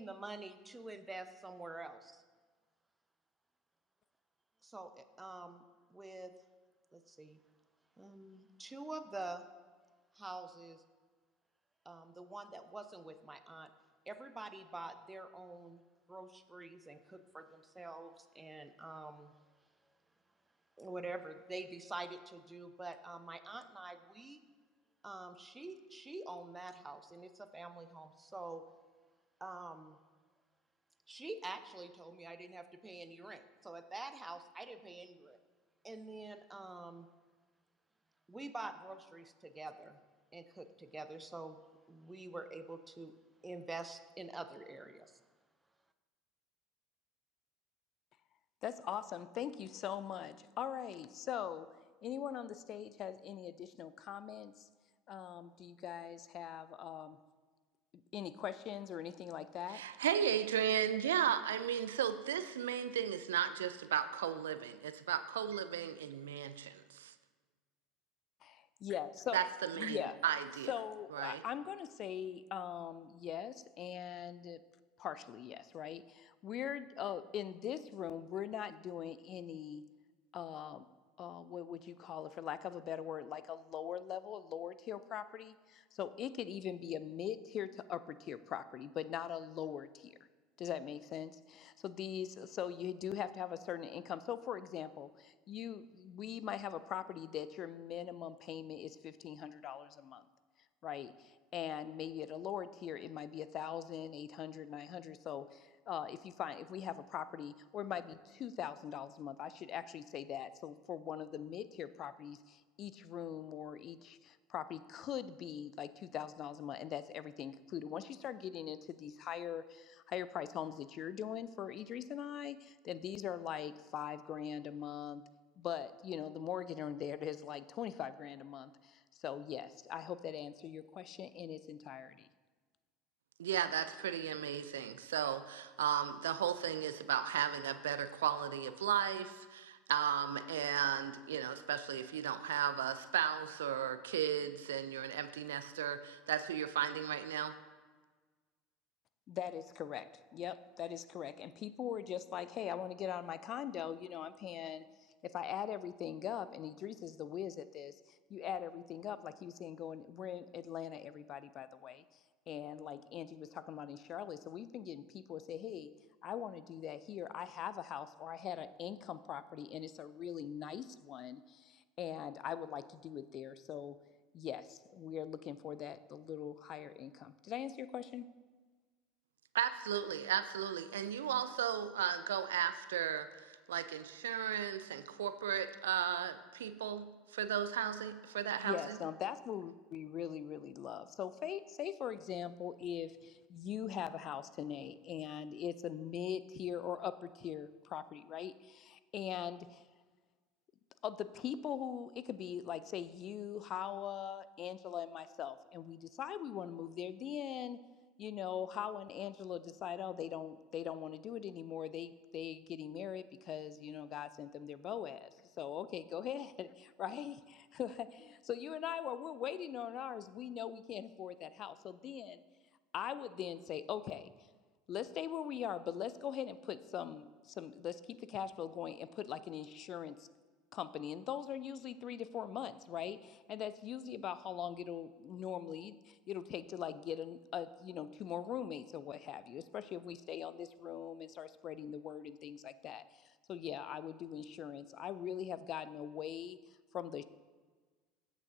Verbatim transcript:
the money to invest somewhere else. So um, with, let's see, um, two of the houses, um, the one that wasn't with my aunt, everybody bought their own groceries and cooked for themselves and um, whatever they decided to do. But um, my aunt and I, we, um, she, she owned that house, and it's a family home. So um, she actually told me I didn't have to pay any rent. So at that house, I didn't pay any rent. And then um, we bought groceries together and cooked together. So we were able to invest in other areas. That's awesome. Thank you so much. All right. So anyone on the stage has any additional comments? Um, do you guys have um, any questions or anything like that? Hey, Adrienne. Yeah, I mean, so this main thing is not just about co-living. It's about co-living in mansions. Yeah, so that's the main yeah. idea. So right? I'm going to say um, yes and partially yes, right? We're uh, in this room, we're not doing any, uh, uh, what would you call it, for lack of a better word, like a lower level, lower tier property. So it could even be a mid-tier to upper tier property, but not a lower tier. Does that make sense? So these, so you do have to have a certain income. So for example, you, we might have a property that your minimum payment is fifteen hundred dollars a month, right? And maybe at a lower tier, it might be one thousand, eight hundred, nine hundred. So uh, if you find, if we have a property, or it might be two thousand dollars a month, I should actually say that. So for one of the mid-tier properties, each room or each property could be like two thousand dollars a month, and that's everything included. Once you start getting into these higher higher price homes that you're doing for Idris and I, then these are like five grand a month, but you know, the mortgage on there is like twenty-five grand a month. So yes, I hope that answered your question in its entirety. Yeah, that's pretty amazing. So um, the whole thing is about having a better quality of life. Um, and, you know, especially if you don't have a spouse or kids and you're an empty nester, that's who you're finding right now? That is correct. Yep, that is correct. And people were just like, hey, I want to get out of my condo. You know, I'm paying, if I add everything up, and Idris is the whiz at this, you add everything up, like he was saying, going, we're in Atlanta, everybody, by the way. And like Angie was talking about in Charlotte, so we've been getting people say, hey, I want to do that here. I have a house, or I had an income property and it's a really nice one, and I would like to do it there. So yes, we are looking for that, the little higher income. Did I answer your question? Absolutely, absolutely. And you also uh, go after like insurance and corporate uh, people for those housing, for that housing? Yes, no, that's what we really, really love. So say, for example, if you have a house today and it's a mid-tier or upper tier property, right? And of the people who, it could be like, say you, Hawa, Angela, and myself, and we decide we want to move there, then you know, Hawa and Angela decide, oh, they don't, they don't want to do it anymore. They, they getting married because, you know, God sent them their Boaz. So, okay, go ahead, right? So you and I, while we're waiting on ours, we know we can't afford that house. So then I would then say, okay, let's stay where we are, but let's go ahead and put some, some, let's keep the cash flow going and put like an insurance company, and those are usually three to four months, right? And that's usually about how long it'll normally it'll take to like get a, a you know two more roommates or what have you, especially if we stay on this room and start spreading the word and things like that. So yeah, I would do insurance. I really have gotten away from the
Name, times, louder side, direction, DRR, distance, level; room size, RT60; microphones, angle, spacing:
voice 1, 0.0-2.2 4.6-5.6 5.9-6.3 6.9-7.4 8.0-9.4 10.1-10.8 11.8-13.7 14.1-15.8 16.1-19.3 20.8-24.4 25.0-28.6 29.4-30.0 31.1-35.4 35.8-37.1 38.3-40.0 40.3-41.6 41.9-43.1 43.4-45.2, right 2 dB, 15° right, 9 dB, 0.7 m, -47 dB
voice 2, 48.6-51.7 52.0-54.7 55.1-57.2 57.9-59.8 68.4-69.5 69.7-70.2 70.7-74.6 75.0-79.8 80.3-80.9 81.2-90.2 90.6-100.2 100.8-125.2 125.6-132.3 149.3-154.8 155.2-162.0 162.5-165.9 166.2-174.0 174.3-178.3 188.6-199.8 201.0-207.8 208.2-215.3 215.6-222.4 222.9-224.3 224.9-230.3 230.7-246.6 246.9-247.2, left 9 dB, 50° left, 15 dB, 0.4 m, -42 dB
voice 3, 59.7-67.1 69.3-70.7 71.1-71.4 133.4-147.6 179.5-189.0, right 10 dB, 80° right, 13 dB, 0.3 m, -35 dB
14.5 x 6.1 x 2.7 m, 1.4 s
hypercardioid pair, 75°, 0 cm